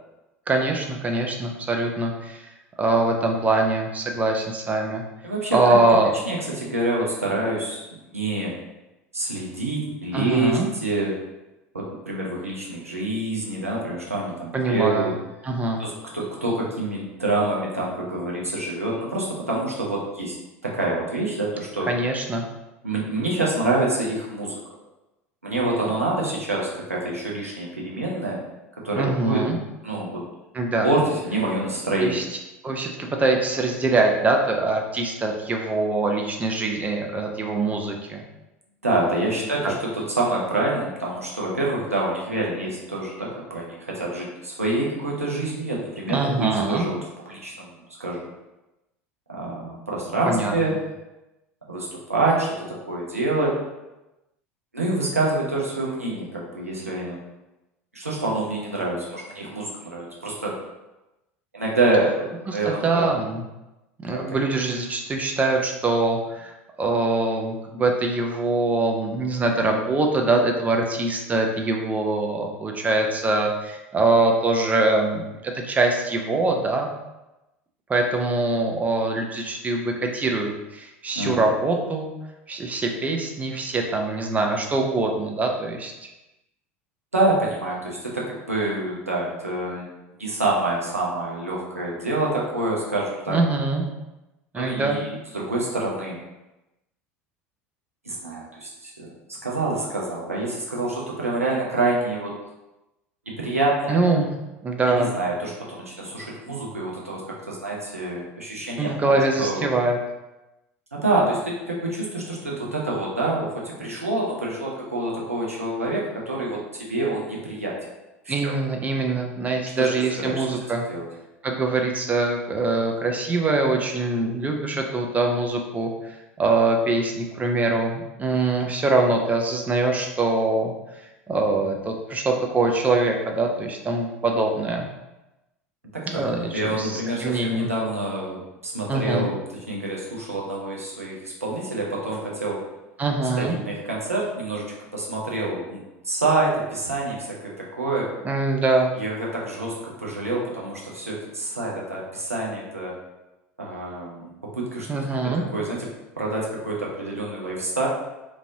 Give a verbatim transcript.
Конечно, конечно, абсолютно. А, в этом плане согласен с вами. И вообще А кругосвечение, кстати говоря, вот стараюсь не следить, не Мгм. лезть, э, вот, например, в их личной жизни, да, например, что они там Понимаю. делают, Мгм. кто с кто кто какими драмами там, как говорится, живет. Ну, просто потому что вот есть такая вот вещь, да, то что Конечно. мн мне щас нравится их музыка. Мне вот оно надо сейчас, какая-то еще лишняя переменная, которая вот будет, Мгм. ну, вот Да. портить мне мое То настроение. есть вы всё-таки пытаетесь разделять, да, т артиста от его личной жизни, от его музыки? Да, да, я считаю, то Как что это вот самое правильное, потому что, во-первых, да, у них реально есть тоже, да, как бы они хотят жить своей какой-то жизнью и одновременно быть Мгм. тоже вот в публичном, скажем а, пространстве, Понятно. выступать, что-то такое делать. Ну и высказывать тоже свое мнение, как бы, если что, что оно мне не нравится, может, мне их музыка нравится. Просто иногда, Ну, просто наверно, да, да, м, ну, как как бы люди же зачастую считают, что, а, как бы это его, не знаю, это работа, да, этого артиста, это его, получается, а, тоже, м, это часть его, да. Поэтому, а, люди зачастую бойкотируют всю Мгм. работу, все все песни, все там, не знаю, что угодно, да, то есть. Да, я понимаю, то есть это как бы, да, это не самое-самое легкое дело такое, скажем так. Мгм. Ну М-да. и с другой стороны не знаю, то есть, э, сказал и сказал. А если сказал что-то прям реально крайне вот неприятное, Ну я не да. знаю, я тоже потом начинаю слушать музыку, и вот это вот как-то, знаете, ощущение В того, голове что застревает. А, да, то есть ты как бы чувствуешь то, что это вот это вот, да, хоть и пришло, но пришло от какого-то такого человека, который вот тебе он неприятен. Всё. Именно именно. Знаете, Что же даже ты если собираешься с этим музыка, делать? как говорится, э, красивая, очень любишь эту, да, музыку, а, песни, к примеру, м, всё равно ты осознаешь, что, а, это вот пришло от такого человека, да, то есть и тому подобное. Так А, точно. Вот я вот, через например, совсем мнением. недавно Мгм. смотрел, точнее говоря, слушал одного из своих исполнителей, а потом хотел Мгм. сходить на их концерт, немножечко посмотрел, м, сайт, описание, всякое такое. М-да. Я когда так жестко пожалел, потому что всё этот сайт, это описание, это, ам, попытка что-то тебе Мгм. такое, знаете, продать какой-то определенный лайфстайл.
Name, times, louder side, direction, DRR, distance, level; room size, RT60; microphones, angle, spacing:
voice 1, 0.5-2.5 2.8-5.0 5.5-6.1 10.1-10.7 14.5-15.1 15.4-15.8 21.9-22.4 25.8-25.9 28.9-29.6 30.5-30.9 32.0-32.2 32.6-38.2 39.6-39.7 46.1-46.9 50.3-50.5 62.5-63.4 64.0-76.9 77.9-82.1 82.5-86.1 93.3-93.8 94.5-95.0 103.9-104.3 104.6-105.1 108.8-110.0 118.3-120.8 121.4-130.7 131.3-134.9 136.1-137.7 138.9-139.3 143.0-143.6 148.2-148.9 154.9-155.4, right 2 dB, 20° right, 2 dB, 0.5 m, -23 dB
voice 2, 5.2-5.8 6.3-7.9 8.1-8.5 9.1-11.1 11.7-15.1 15.8-20.4 20.6-21.9 22.8-24.6 25.4-28.4 28.8-29.4 29.8-30.2 30.8-32.2 38.8-47.0 47.3-47.7 48.0-48.2 49.3-50.8 51.7-53.6 54.7-57.2 57.9-60.6 61.5-63.1 64.1-64.4 81.2-81.4 87.1-89.9 90.2-93.4 94.5-96.2 98.1-102.3 103.3-104.0 104.9-109.7 110.9-117.8 118.4-118.5 119.8-119.9 120.2-120.4 120.9-121.1 135.9-136.2 136.5-139.4 139.7-142.6 143.3-148.1 148.9-153.0 153.6-155.9 156.2-157.9, right 2 dB, 85° right, -4 dB, 0.5 m, -27 dB
3.1 x 2.5 x 2.6 m, 0.99 s
figure-of-eight pair, 70°, 8 cm